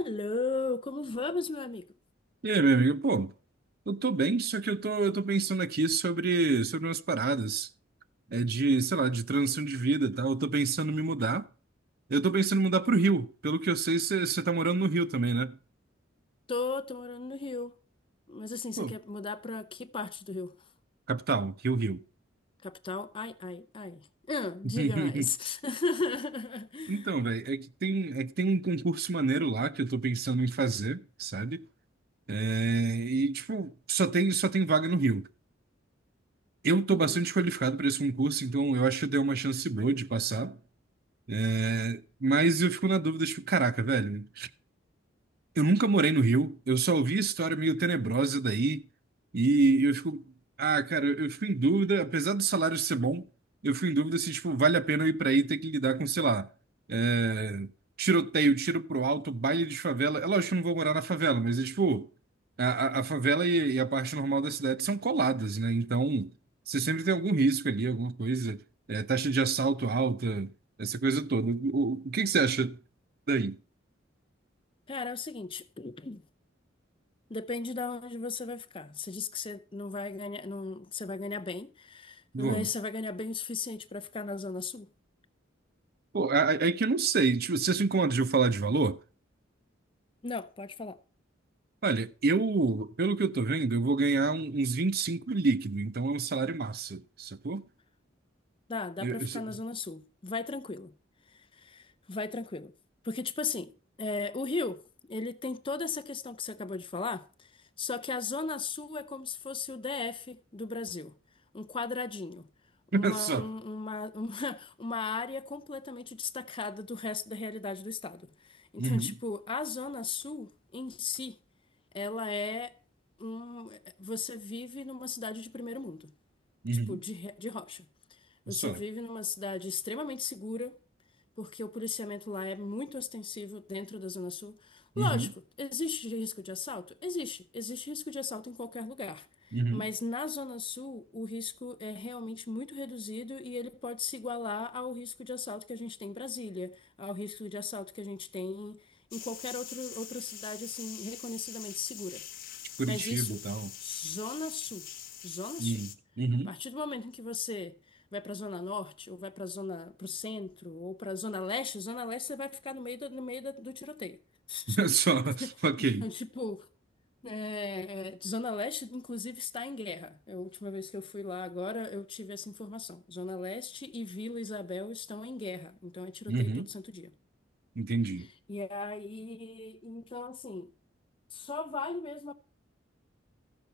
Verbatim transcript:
Alô, como vamos, meu amigo? E aí, meu amigo? Pô, eu tô bem, só que eu tô, eu tô pensando aqui sobre, sobre umas paradas é de, sei lá, de transição de vida e tal. Eu tô pensando em me mudar. Eu tô pensando em mudar pro Rio. Pelo que eu sei, você tá morando no Rio também, né? Tô, tô morando no Rio. Mas assim, você Pô, quer mudar pra que parte do Rio? capital, Rio, Rio. Capital? Ai, ai, ai. Ah, diga mais. Então, velho, é que tem, é que tem um concurso maneiro lá que eu tô pensando em fazer, sabe? É, e, tipo, só tem, só tem vaga no Rio. Eu tô bastante qualificado para esse concurso, então eu acho que eu tenho uma chance boa de passar. É, mas eu fico na dúvida, tipo, caraca, velho, eu nunca morei no Rio, eu só ouvi história meio tenebrosa daí, e eu fico, ah, cara, eu fico em dúvida, apesar do salário ser bom, eu fico em dúvida se, tipo, vale a pena eu ir pra aí e ter que lidar com, sei lá, é, tiroteio, tiro pro alto, baile de favela. É lógico que eu não vou morar na favela, mas é, tipo, a, a, a favela e, e a parte normal da cidade são coladas, né? Então, você sempre tem algum risco ali, alguma coisa, é, taxa de assalto alta, essa coisa toda. O, o que que você acha daí? Cara, é o seguinte. Depende de onde você vai ficar. Você disse que você não vai ganhar, não, você vai ganhar bem, mas Bom. você vai ganhar bem o suficiente pra ficar na Zona Sul? Pô, é, é que eu não sei. Tipo, você se incomoda de eu falar de valor? Não, pode falar. Olha, eu, pelo que eu tô vendo, eu vou ganhar um- uns vinte e cinco líquido, então é um salário massa, sacou? Dá, dá Eu- pra ficar na eu- Zona Sul. Vai tranquilo. Vai tranquilo. Porque, tipo assim, é, o Rio, ele tem toda essa questão que você acabou de falar, só que a Zona Sul é como se fosse o D F do Brasil. Um quadradinho. Olha Uma, só. um- uma, uma, uma área completamente destacada do resto da realidade do estado. Então, Uhum. tipo, a Zona Sul em si, ela é um. Você vive numa cidade de primeiro mundo, tipo, Uhum. de, re- de rocha. Você Só. vive numa cidade extremamente segura, porque o policiamento lá é muito ostensivo dentro da Zona Sul. Uhum. Lógico, existe risco de assalto? Existe. Existe risco de assalto em qualquer lugar. Uhum. Mas na Zona Sul, o risco é realmente muito reduzido e ele pode se igualar ao risco de assalto que a gente tem em Brasília, ao risco de assalto que a gente tem em qualquer outro, outra cidade assim reconhecidamente segura. Mas Curitiba e isso, tal. Zona Sul. Zona Sul. Uhum. A Uhum. partir do momento em que você vai para a Zona Norte, ou vai para a Zona, para o centro, ou para a Zona Leste, Zona Leste você vai ficar no meio do, no meio da- do tiroteio. Só. Ok. Tipo, é, é, Zona Leste, inclusive, está em guerra. A última vez que eu fui lá agora, eu tive essa informação. Zona Leste e Vila Isabel estão em guerra. Então é tiroteio todo Uhum. santo dia. Entendi. E aí, então assim, só vale mesmo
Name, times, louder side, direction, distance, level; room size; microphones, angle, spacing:
voice 1, 0.0-1.9 16.5-17.7 18.3-20.5 22.6-27.2 36.9-37.3 74.9-76.2 77.3-84.9 90.2-91.0 98.7-100.9 101.3-102.7 103.0-103.7 104.0-111.1 111.5-112.5 112.9-121.4 121.9-122.8 123.2-126.1 126.7-127.9 128.1-128.2 128.5-130.8 131.4-152.3 152.9-153.4 153.8-154.9 155.2-155.8 156.4-164.2 164.5-164.8 165.4-165.5 165.8-166.7 167.2-177.1 178.2-180.7 181.3-182.3, left 3 dB, 25° left, 0.6 m, -37 dB
voice 2, 2.4-3.3 3.9-7.7 8.3-11.5 12.1-15.6 18.8-18.9 21.1-22.0 24.8-25.3 26.9-31.6 32.3-35.3 36.6-40.6 41.3-44.5 45.6-48.9 49.3-50.2 50.6-53.3 53.6-56.5 56.9-57.7 58.0-62.1 62.6-66.3 66.7-68.6 68.9-70.5 70.8-72.8 73.3-73.6 82.3-82.7 86.1-89.0 91.8-97.6 99.0-99.4 112.9-113.4 118.8-119.1 126.6-127.0 128.5-128.8 135.0-135.3 139.5-139.9 152.8-153.7 155.6-155.9 156.2-156.5 164.7-166.1 176.3-176.7 177.8-178.3, right 3 dB, 55° right, 0.6 m, -27 dB
sound 1, 149.1-156.0, left 11 dB, 50° left, 1.1 m, -44 dB
14.0 x 6.7 x 5.8 m
head